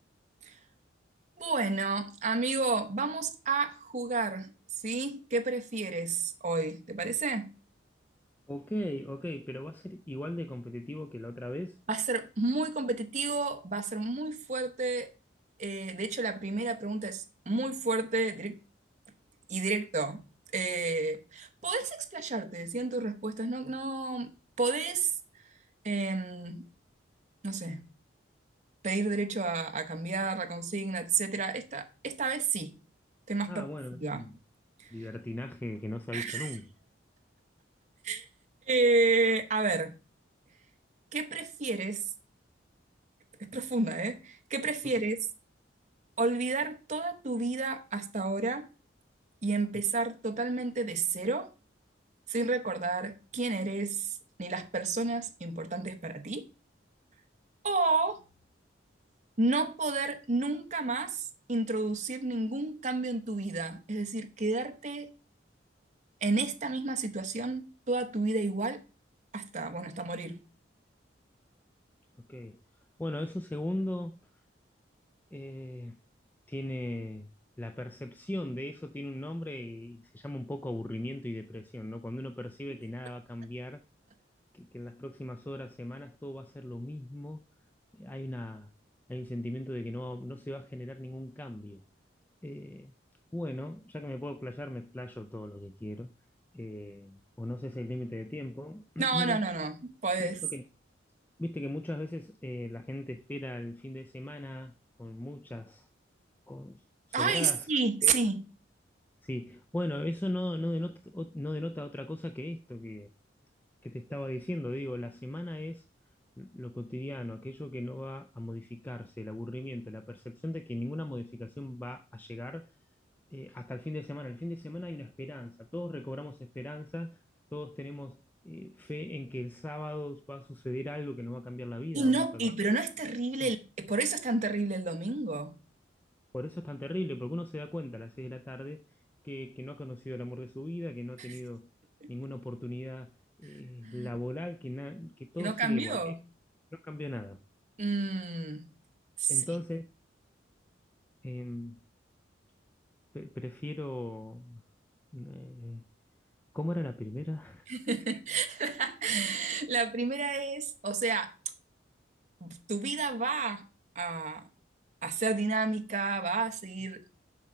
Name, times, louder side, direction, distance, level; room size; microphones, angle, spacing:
voice 1, 1.4-4.5 4.8-7.6 11.9-15.1 15.6-18.6 19.5-20.2 20.5-24.3 24.6-25.1 25.8-26.7 27.4-27.8 28.8-32.8 33.3-33.7 34.0-34.3 34.8-34.9 36.1-36.5 38.0-38.3 38.7-40.0 41.1-42.1 43.4-45.3 46.2-48.7 49.4-51.5 52.3-56.5 57.6-58.2 59.4-65.1 66.2-68.8 69.3-70.4 99.0-100.4 107.1-108.4 131.9-135.6 141.2-141.3 142.0-142.1 143.8-144.1 145.4-146.2 147.8-148.7 149.2-149.4 157.7-161.3 162.4-163.7 163.9-164.5 165.0-167.0, right 3 dB, 40° right, 0.8 m, -31 dB
voice 2, 8.5-11.8 33.5-34.3 34.9-36.7 49.7-49.8 72.2-72.6 73.0-74.2 75.3-76.0 76.5-77.3 77.6-83.8 84.5-87.5 87.9-88.7 89.1-91.8 92.4-92.9 93.3-96.1 96.5-99.4 100.2-100.6 101.4-105.9 106.5-106.8 107.1-107.7 108.0-108.2 109.2-113.1 113.8-115.8 116.4-122.7 123.3-127.2 127.5-132.5 133.4-133.5 136.3-138.9 139.2-141.7 142.1-143.1 143.4-146.1 146.7-147.4 149.3-149.9 151.2-151.8 153.1-154.6 155.1-155.8 156.5-157.7, left 1 dB, 10° left, 0.3 m, -38 dB
7.4 x 4.9 x 5.5 m
head